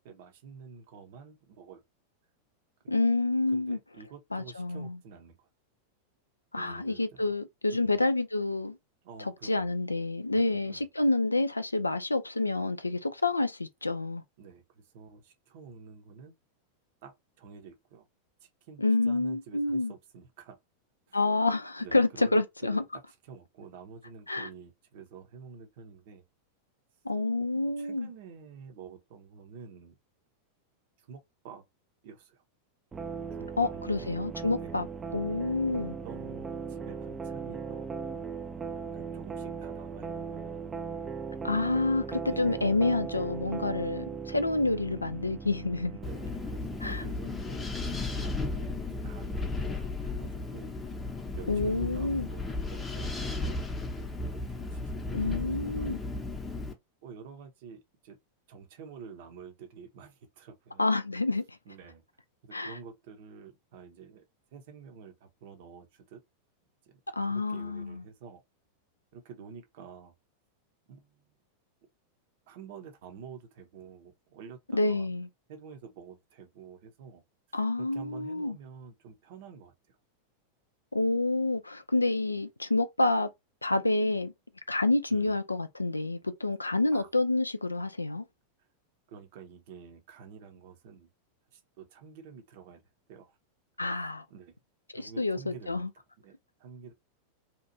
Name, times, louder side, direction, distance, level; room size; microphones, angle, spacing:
voice 1, 0.0-1.8 2.8-2.9 3.5-5.5 6.6-7.3 7.7-8.0 9.0-9.7 10.3-10.9 14.4-16.3 17.0-18.1 18.6-20.6 21.1-21.2 21.8-23.0 23.3-26.2 27.3-27.4 27.8-30.0 31.0-31.7 32.0-32.4 33.3-34.1 34.5-34.8 36.0-37.9 38.9-40.6 42.2-42.6 46.0-46.7 47.0-50.7 51.3-56.3 57.0-58.2 58.5-60.8 61.7-62.0 62.4-64.2 64.5-66.2 66.8-67.0 67.3-68.4 69.1-70.1 70.9-71.2 72.5-75.1 75.5-77.2 77.8-80.0 85.1-85.3 86.9-87.1 89.1-91.1 91.5-92.8 93.1-93.4 94.3-94.6 94.9-95.8 96.2-96.9, right 6 dB, 50° right, 0.7 m, -49 dB
voice 2, 2.9-3.8 4.3-5.0 6.5-8.8 9.2-14.2 18.8-19.9 21.1-22.8 24.3-24.5 27.0-28.1 33.6-34.9 35.1-36.0 41.4-46.0 46.8-47.0 51.5-52.3 55.1-56.0 60.8-61.6 62.5-62.8 67.1-68.0 74.7-75.3 77.5-78.6 80.9-83.3 83.6-84.3 84.7-88.2 93.8-94.2 94.9-95.9, left 2 dB, 80° left, 0.3 m, -28 dB
sound 1, 32.9-49.7, right 5 dB, 15° right, 0.3 m, -39 dB
Wind, 46.0-56.7, left 3 dB, 10° left, 0.7 m, -35 dB
2.9 x 2.4 x 2.6 m
figure-of-eight pair, 90°, 0 cm